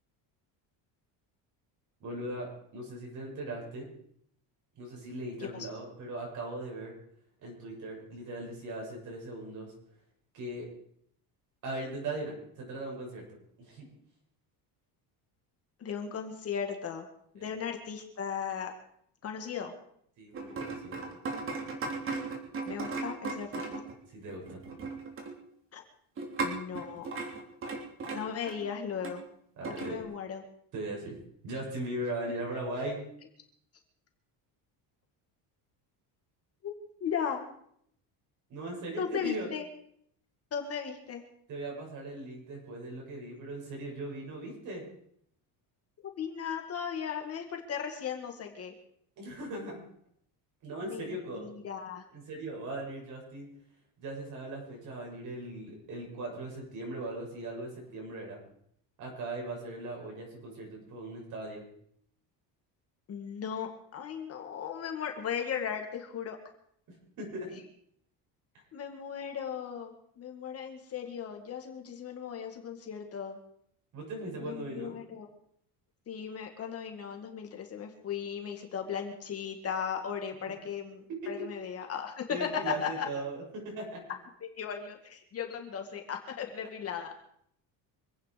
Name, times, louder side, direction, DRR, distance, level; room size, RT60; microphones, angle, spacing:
voice 1, 2.0-3.9 4.8-6.9 7.4-9.7 10.3-10.7 11.6-13.2 13.6-13.9 17.4-17.5 20.2-21.1 24.1-24.6 29.6-30.0 30.7-31.2 31.4-33.0 38.5-39.5 41.5-44.8 49.2-49.8 50.6-51.4 52.1-53.5 54.0-58.4 59.0-61.7 67.2-67.5 73.9-75.0 81.2-81.5 82.3-84.0, right 2 dB, 45° right, -1 dB, 7.5 m, -39 dB
voice 2, 15.8-17.1 17.3-18.7 19.2-19.7 22.1-22.2 22.7-23.8 25.7-25.8 26.4-27.1 28.1-29.2 29.7-30.4 36.6-36.7 37.0-37.4 39.0-39.6 40.5-41.2 46.2-48.7 50.8-52.0 63.1-66.4 68.7-73.4 74.4-75.3 76.1-83.1 84.4-87.1, left 7 dB, 35° left, 4 dB, 2.0 m, -37 dB
sound 1, 20.3-23.9 24.3-25.4 26.2-29.2 29.6-30.0, right 3 dB, 30° right, 3.3 m, -36 dB
25.5 x 9.2 x 5.1 m, 0.68 s
cardioid pair, 160°, 40 cm